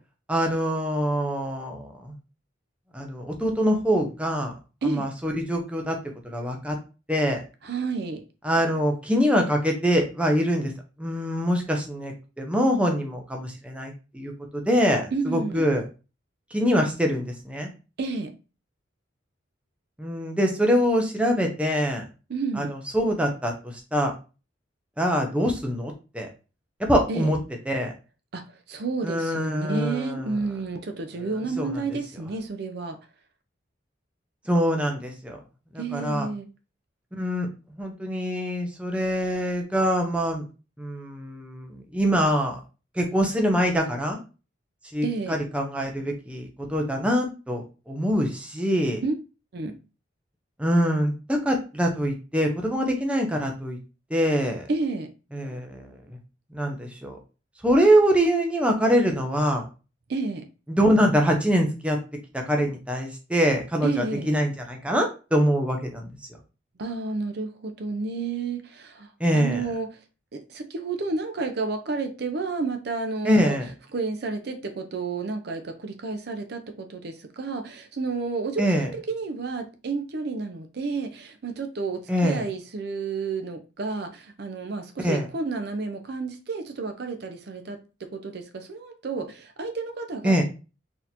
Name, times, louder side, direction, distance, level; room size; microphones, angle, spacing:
voice 1, 0.3-2.1 2.9-4.6 4.8-6.0 6.2-6.8 7.1-7.4 8.4-10.7 11.0-15.8 16.5-17.7 20.0-22.0 22.5-24.1 25.0-26.3 26.9-27.4 27.7-27.9 29.0-30.4 31.6-31.8 34.5-35.4 35.7-36.3 37.1-37.5 37.8-40.4 40.8-42.6 42.9-44.2 44.9-49.0 50.6-53.8 54.1-54.7 55.3-56.2 56.5-57.2 57.6-59.6 60.7-62.0 62.3-66.1 69.2-69.6 73.2-73.7 78.6-78.9 82.1-82.4 85.0-85.3 90.2-90.4, equal, 5° right, 0.6 m, -24 dB
voice 2, 7.6-8.2 15.1-15.7 18.0-18.3 22.3-22.7 27.1-27.3 28.3-33.0 35.8-36.5 45.0-45.4 49.0-49.1 49.5-49.7 54.7-55.1 60.1-60.4 63.8-64.3 66.8-69.9 70.3-73.6 73.9-87.8 88.1-90.4, right 4 dB, 55° right, 0.5 m, -31 dB
4.1 x 2.9 x 2.5 m
head